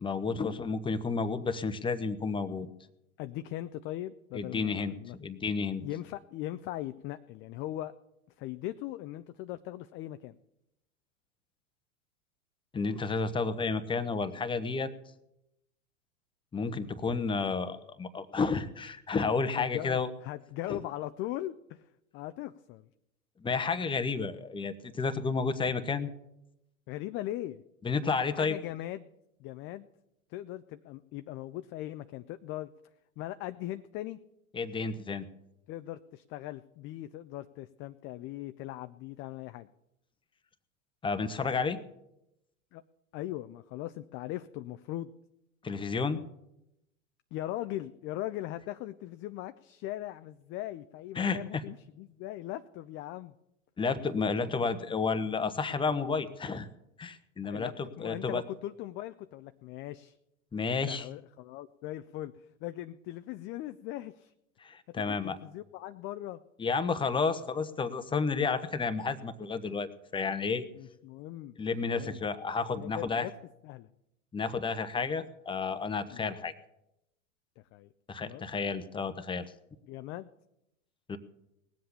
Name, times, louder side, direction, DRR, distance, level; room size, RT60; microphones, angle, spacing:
voice 1, 0.0-2.7 4.3-4.9 5.2-5.8 12.7-14.9 16.5-20.1 20.7-20.8 23.4-26.1 27.8-28.6 34.5-35.3 41.0-41.8 45.6-46.2 51.1-51.6 53.8-56.7 57.0-58.4 60.5-61.1 64.6-65.4 66.6-70.6 71.6-73.3 74.3-76.5 78.1-79.4 81.1-81.2, left 4 dB, 10° left, 10 dB, 0.9 m, -31 dB
voice 2, 3.2-5.2 5.8-7.9 8.4-10.4 19.5-21.9 22.1-22.9 26.9-27.6 28.3-29.1 29.4-29.9 30.3-32.7 33.2-34.2 35.7-39.7 42.7-42.8 43.1-45.1 47.3-53.3 57.4-60.1 60.9-64.3 64.9-66.4 70.8-71.6 71.9-72.2 72.7-73.3 73.6-73.9 76.1-76.4 77.7-77.9 78.2-78.4 79.9-80.3, left 14 dB, 30° left, 11 dB, 0.4 m, -40 dB
19.0 x 7.7 x 6.9 m, 0.85 s
hypercardioid pair, 95°, 42 cm